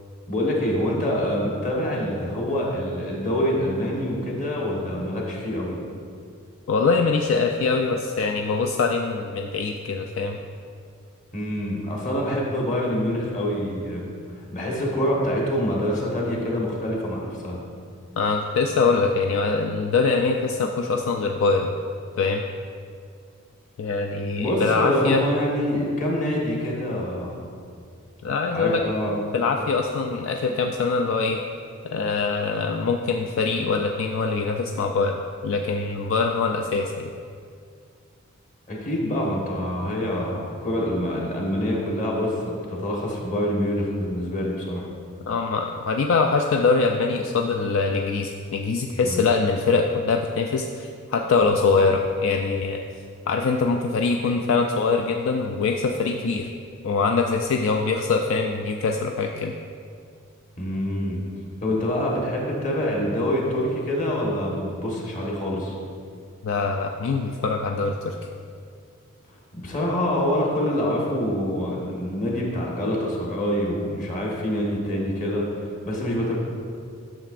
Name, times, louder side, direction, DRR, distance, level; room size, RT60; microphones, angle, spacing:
voice 1, 0.3-5.8 11.3-14.1 14.5-17.6 24.4-27.5 28.5-29.2 38.7-44.9 49.0-49.2 60.6-61.2 61.6-65.7 69.5-75.4 75.8-76.4, equal, 35° left, -3 dB, 1.3 m, -26 dB
voice 2, 6.7-10.4 18.2-21.7 22.2-22.4 23.8-25.2 28.2-28.8 29.3-31.4 31.8-37.1 45.3-52.8 53.3-56.5 56.8-59.5 66.4-68.2, left 4 dB, 65° left, 3 dB, 0.3 m, -23 dB
8.9 x 6.6 x 2.5 m, 2.3 s
head